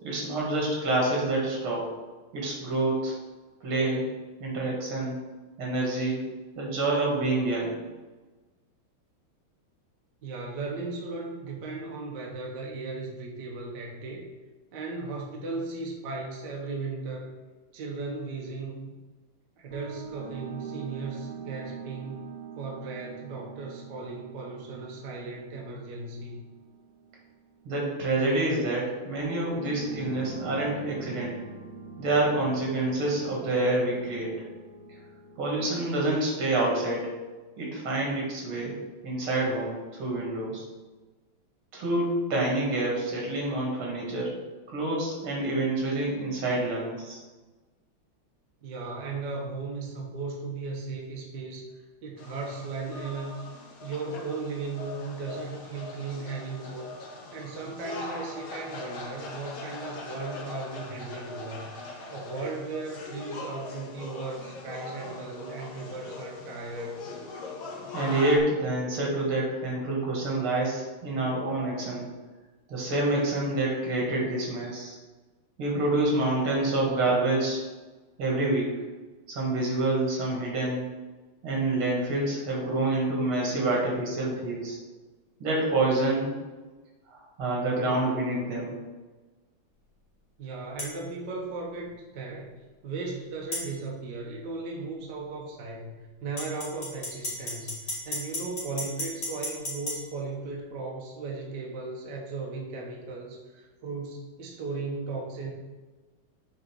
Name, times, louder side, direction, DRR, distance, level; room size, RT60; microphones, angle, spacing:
voice 1, 0.0-1.9 2.3-3.1 3.6-4.0 4.4-5.2 5.6-6.2 6.6-7.8 27.7-31.3 32.0-34.3 35.4-37.1 37.6-38.7 39.0-40.6 41.7-44.3 44.7-47.2 67.9-72.1 72.7-75.0 75.6-77.6 78.2-78.7 79.3-80.9 81.4-84.8 85.4-86.3 87.1-88.7, right 2 dB, 80° right, -3 dB, 2.8 m, -27 dB
voice 2, 10.2-14.3 14.7-17.3 17.7-18.9 19.6-22.2 22.6-26.4 48.6-51.6 52.0-56.9 57.3-67.0 76.8-77.0 90.4-92.5 92.8-105.5, right 3 dB, 60° right, -1 dB, 1.4 m, -36 dB
sound 1, 19.7-27.8 29.2-35.8, right 4 dB, 10° left, 1.8 m, -43 dB
Kecak - Monkey Chant, 52.2-68.4, left 3 dB, 75° left, 1.8 m, -41 dB
sound 2, 90.8-90.9 93.5-93.7 96.4-100.0, left 1 dB, 50° left, 2.6 m, -34 dB
6.6 x 3.7 x 6.1 m, 1.2 s
omnidirectional pair, 2.3 m